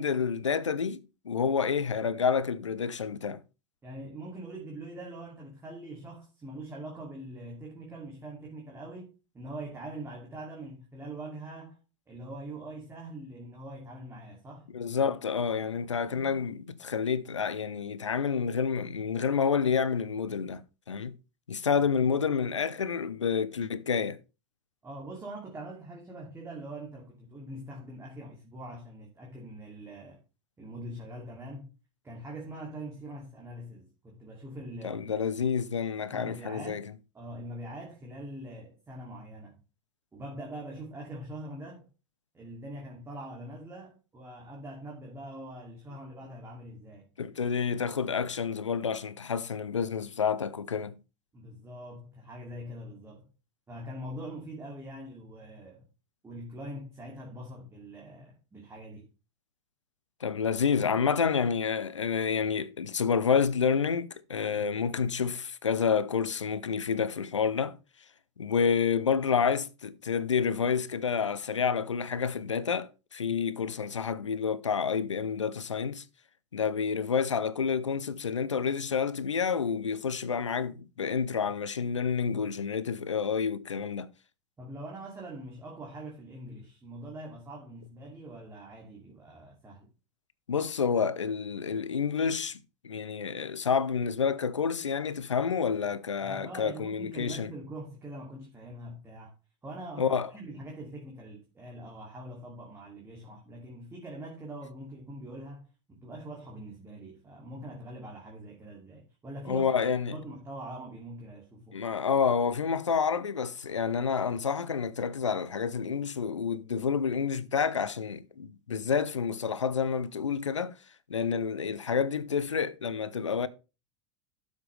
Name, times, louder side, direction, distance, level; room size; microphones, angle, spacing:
voice 1, 0.0-3.4 14.7-21.1 21.5-24.2 34.8-36.9 47.2-51.0 60.2-67.8 68.4-76.0 76.5-84.1 90.5-92.6 92.8-97.5 100.0-100.3 109.5-110.2 111.7-120.7 121.1-123.5, left 6 dB, 85° left, 0.7 m, -29 dB
voice 2, 3.8-11.8 12.1-14.7 24.8-30.2 30.6-31.7 32.0-35.5 36.1-36.9 37.1-39.6 40.1-41.9 42.3-47.1 51.3-53.3 53.7-55.9 56.2-59.1 84.6-89.9 96.2-99.3 99.6-109.8 110.1-111.8, right 1 dB, 15° right, 2.6 m, -43 dB
13.0 x 7.3 x 3.3 m
figure-of-eight pair, 90°, 15 cm